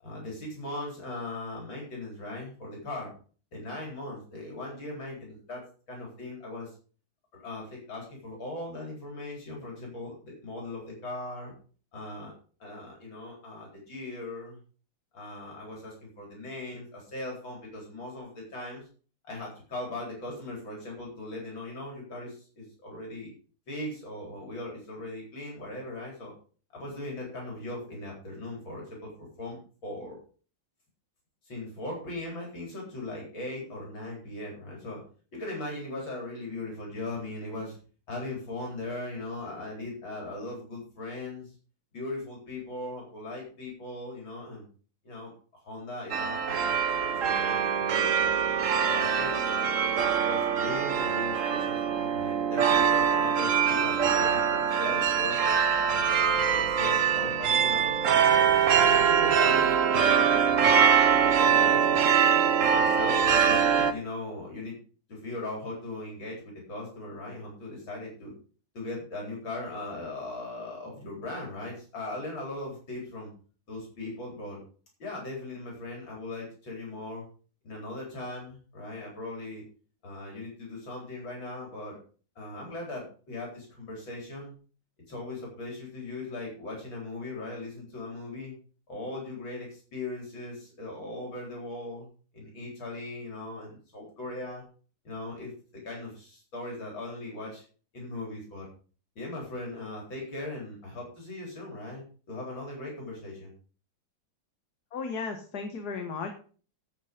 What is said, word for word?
uh, the six months uh, maintenance, right, for the car, the nine months, the one year maintenance, that kind of thing. I was uh, think, asking for all that information. For example, the model of the car, uh, uh, you know, uh, the year. Uh, I was asking for the names, a cell phone, because most of the times I have to call back the customers, for example, to let them know, you know, your car is, is already fixed, or, or we are, it's already clean, whatever, right? So I was doing that kind of job in the afternoon, for example, for from for since four p m. I think so to like eight or nine p m. Right? So you can imagine it was a really beautiful job. I mean, it was having fun there. You know, I did uh, a lot of good friends, beautiful people, polite people. You know, and you know, Honda. You know, was was it was really really special for me. Right? There was also another thing that I was into the sales. I was in a sales company. You know, so actually I did everything that sales as a salesperson, you know, you need to figure out how to engage with the customer, right? How to decide to to get a new car uh, of your brand, right? Uh, I learned a lot of tips from those people, but yeah, definitely, my friend, I would like to tell you more in another time, right? I probably uh, you need to do something right now, but uh, I'm glad that we have this conversation. It's always a pleasure to you. It's like watching a movie, right? Listen to a movie, all the great experiences uh, all over the world, in Italy, you know, and South Korea. You know, it's the kind of stories that I only watch in movies. But yeah, my friend, uh, take care, and I hope to see you soon, right? To have another great conversation. Oh, yes. Thank you very much.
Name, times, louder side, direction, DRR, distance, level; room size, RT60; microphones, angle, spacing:
voice 1, 0.0-3.1 3.5-5.6 5.9-6.7 7.3-11.5 11.9-12.3 12.6-14.6 15.1-18.8 19.2-23.3 23.7-26.3 26.7-30.2 31.5-35.0 35.3-37.8 38.1-41.5 41.9-44.7 45.0-45.3 45.6-46.7 47.0-49.7 50.2-56.0 56.4-57.9 58.3-62.1 62.6-64.7 65.1-68.3 68.7-73.3 73.7-74.6 75.0-77.3 77.6-79.6 80.0-82.0 82.4-84.5 85.1-88.5 88.9-92.1 92.3-94.6 95.0-97.6 97.9-98.7 99.2-103.5, left 2 dB, 70° left, -2 dB, 5.0 m, -39 dB
sound 1, 46.1-63.9, right 7 dB, 50° right, 1.0 m, -23 dB
voice 2, 104.9-106.3, left 5 dB, 55° left, 4 dB, 1.9 m, -35 dB
10.5 x 8.5 x 5.2 m, 0.39 s
omnidirectional pair, 2.2 m